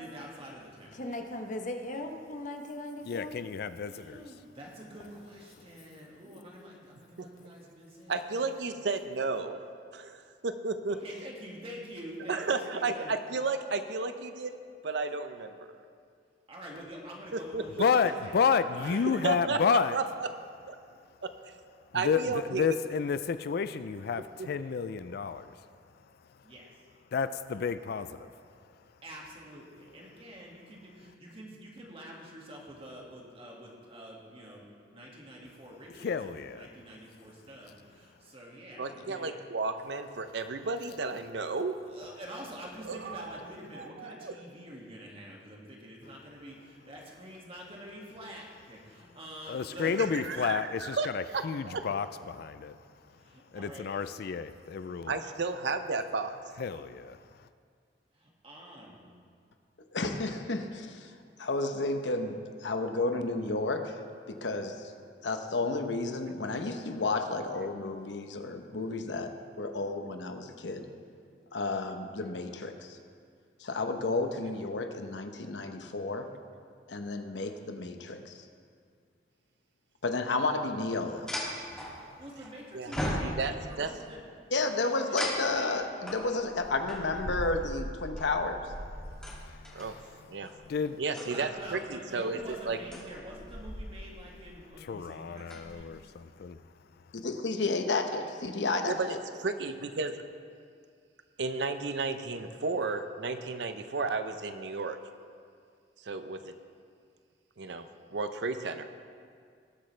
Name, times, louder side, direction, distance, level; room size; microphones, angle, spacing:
voice 1, 0.0-1.2 3.8-8.8 11.0-13.1 16.5-18.4 18.7-19.3 26.4-26.7 29.0-34.6 34.9-39.3 41.9-50.6 53.2-54.0 58.1-59.0 82.2-84.2 84.6-85.7 91.1-95.9 97.9-98.3, equal, 35° right, 2.0 m, -47 dB
voice 2, 0.9-3.4 5.5-5.6 6.2-6.4, left 1 dB, 45° left, 1.0 m, -38 dB
voice 3, 3.1-4.2 17.8-20.0 21.9-25.5 27.1-28.3 36.0-36.7 49.5-52.8 53.5-55.1 56.6-57.2 89.4-89.9 90.7-91.0 94.9-96.6, left 6 dB, 60° left, 0.4 m, -30 dB
voice 4, 8.1-9.6 9.9-11.0 12.3-14.5 14.8-15.7 17.5-17.6 19.2-20.3 20.7-20.8 21.9-22.6 24.4-24.5 38.8-41.7 42.9-43.4 43.7-44.3 50.1-51.1 51.3-51.4 51.7-51.8 55.1-56.3 82.7-83.5 83.8-83.9 87.3-87.4 89.7-89.9 90.3-90.5 91.0-92.4 92.7-92.8 98.9-100.2 101.4-105.0 106.0-106.5 107.6-108.8, right 4 dB, 70° right, 0.6 m, -33 dB
voice 5, 59.9-61.0 61.4-63.9 64.3-64.8 65.2-69.3 69.6-70.9 71.5-73.0 73.6-76.3 76.9-78.3 80.0-81.3 84.5-88.6 97.1-99.2, left 3 dB, 85° left, 0.9 m, -32 dB
sound 1, 81.3-82.5 82.9-83.7 85.2-89.9 90.4-90.7 91.0-91.8 92.4-94.2 94.4-94.8 95.3-95.7, equal, 5° left, 2.5 m, -38 dB
20.0 x 8.0 x 3.3 m
head